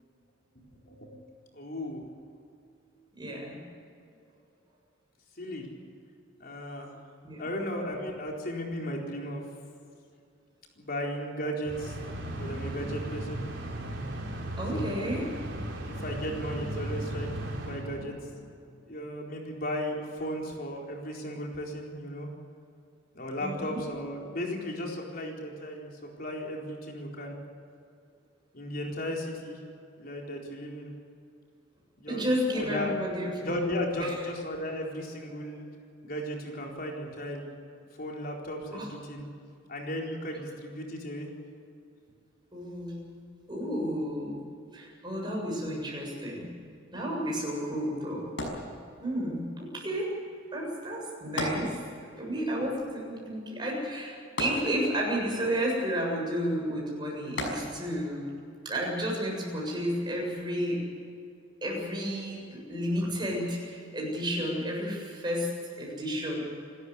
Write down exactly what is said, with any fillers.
Oh, yeah, silly. Uh, I don't know. I mean, I'd say maybe my dream of buying gadgets because I'm a gadget person. So Okay. if I get money, it's always try to buy gadgets. Uh, maybe buy phones for every single person, you know, or laptops, Mm-hmm. or basically just supply it entire, supply everything you can in the entire city like that you live in. Just Just give everybody a order, just, phone. yeah, just just order every single gadget you can find entirely, phone, laptops, everything, and then you can distribute it away. Ooh. Ooh. Oh, that would be so interesting. That would be so cool though. Hmm. Okay. That's that's nice. Me, I was even thinking. I if if I mean the silliest thing I would do with money is to I'm just going to purchase every every limited edition, every first edition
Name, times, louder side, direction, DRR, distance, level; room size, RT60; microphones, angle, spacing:
voice 1, 0.6-1.2 1.5-2.0 5.4-5.7 6.4-6.9 7.4-9.4 10.8-12.0 12.4-13.4 14.7-15.1 15.9-18.1 18.9-22.3 23.1-25.9 26.2-27.4 28.5-29.6 30.0-30.9 32.0-32.2 32.5-32.9 33.4-35.6 36.0-37.5 38.0-39.2 39.7-41.3, equal, 50° left, 0 dB, 4.2 m, -35 dB
voice 2, 3.1-3.6 7.2-7.7 14.6-15.3 23.4-23.8 32.1-33.7 34.0-34.1 38.7-38.9 42.5-43.2 43.5-44.4 44.7-46.5 46.9-48.3 48.6-48.7 49.0-50.1 50.5-51.8 52.2-58.2 58.6-60.8 61.6-65.5 65.8-66.4, equal, 25° right, -2 dB, 7.5 m, -32 dB
sound 1, 11.7-18.5, right 1 dB, 60° right, 4.7 m, -36 dB
sound 2, 48.4-49.3 51.4-52.2 52.5-52.6 54.4-55.2 57.4-58.1 58.8-58.9, left 1 dB, 65° left, 6.0 m, -34 dB
28.0 x 13.5 x 8.3 m, 2.4 s
head